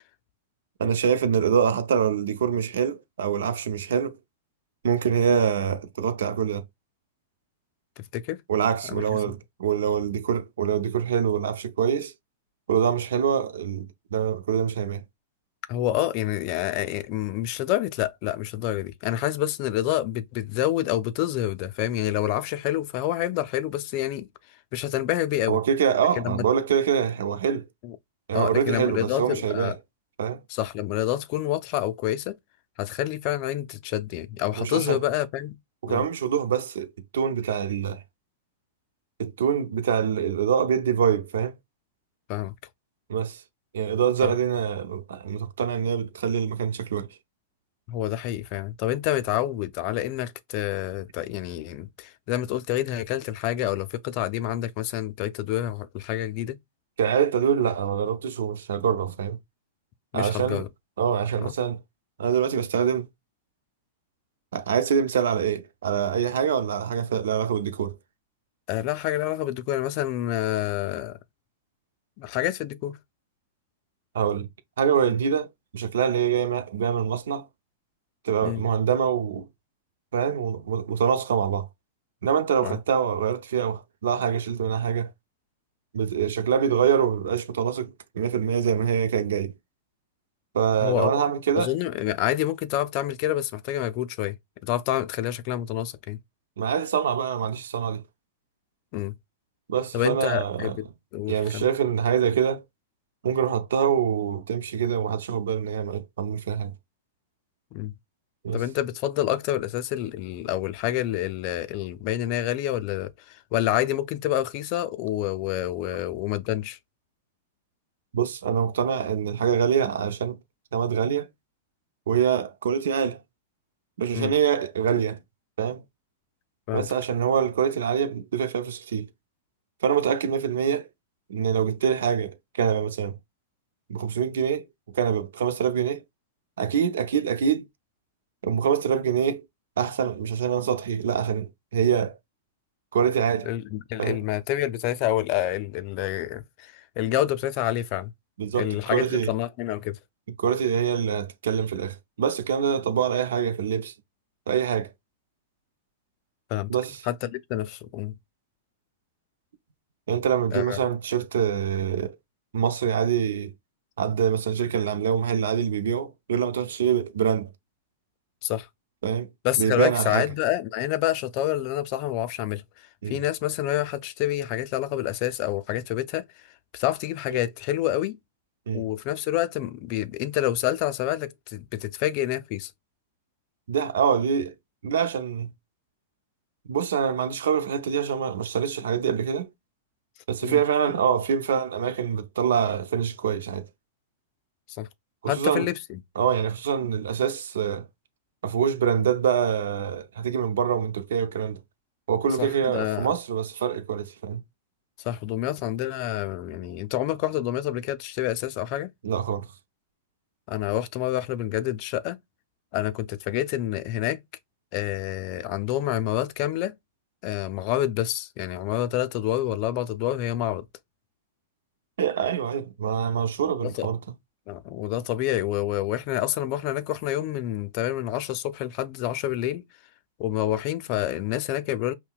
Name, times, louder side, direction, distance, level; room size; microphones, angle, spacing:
voice 1, 0.8-4.2 4.8-6.6 8.5-12.1 12.7-15.0 25.5-27.6 28.3-29.7 30.2-30.4 34.6-35.0 35.8-38.0 39.2-41.5 43.1-43.4 43.7-47.1 57.0-59.4 60.1-60.7 61.0-61.8 62.2-63.1 64.5-68.0 74.1-74.5 74.8-77.5 78.2-79.5 80.1-81.7 82.2-85.1 85.9-89.5 90.5-91.7 96.6-98.0 99.7-100.8 101.3-102.6 103.2-106.7 108.4-108.6 118.1-120.4 120.7-121.3 122.1-123.2 124.0-125.2 125.6-125.8 126.7-129.1 129.8-130.9 131.3-133.2 133.9-134.7 134.9-136.0 136.6-137.6 138.4-139.4 139.8-142.2 142.9-143.5 144.0-144.2 148.4-149.3 150.4-153.9 154.5-154.9 156.7-157.0 160.1-162.2 162.5-163.5 164.0-167.5 169.0-169.3 169.6-170.3 173.0-173.2 178.7-178.9 183.7-184.5 184.8-185.5 186.7-189.5 190.3-193.7 195.2-195.7 196.2-197.9 198.4-201.6 202.1-204.4 209.0-209.5 222.0-224.0, right 8 dB, 80° right, 0.5 m, -25 dB
voice 2, 8.0-8.4 8.9-9.0 15.7-24.3 24.7-25.6 26.2-26.4 27.8-28.0 28.3-29.8 30.5-32.4 32.8-35.6 35.9-36.0 42.3-42.5 44.2-44.3 47.9-56.6 60.1-60.7 61.4-61.5 68.7-71.2 72.2-73.0 78.4-78.6 82.6-82.8 90.8-91.2 91.6-94.4 94.6-96.2 98.9-99.2 99.9-100.9 101.1-101.7 107.7-107.9 108.5-116.8 124.1-124.3 126.7-126.9 143.5-148.1 148.6-150.0 156.5-156.7 157.1-158.2 160.5-160.8 168.4-168.7 169.4-172.6 173.1-176.2 176.7-178.2 178.7-182.7 190.4-190.6 194.8-194.9 195.3-196.0 202.4-203.1 205.0-208.9 210.5-212.2 212.7-214.2 214.7-216.8 217.2-220.7 223.6-223.9 224.5-229.6 230.2-231.9, left 13 dB, 50° left, 0.4 m, -28 dB
5.5 x 2.1 x 2.3 m
hypercardioid pair, 120°, 0 cm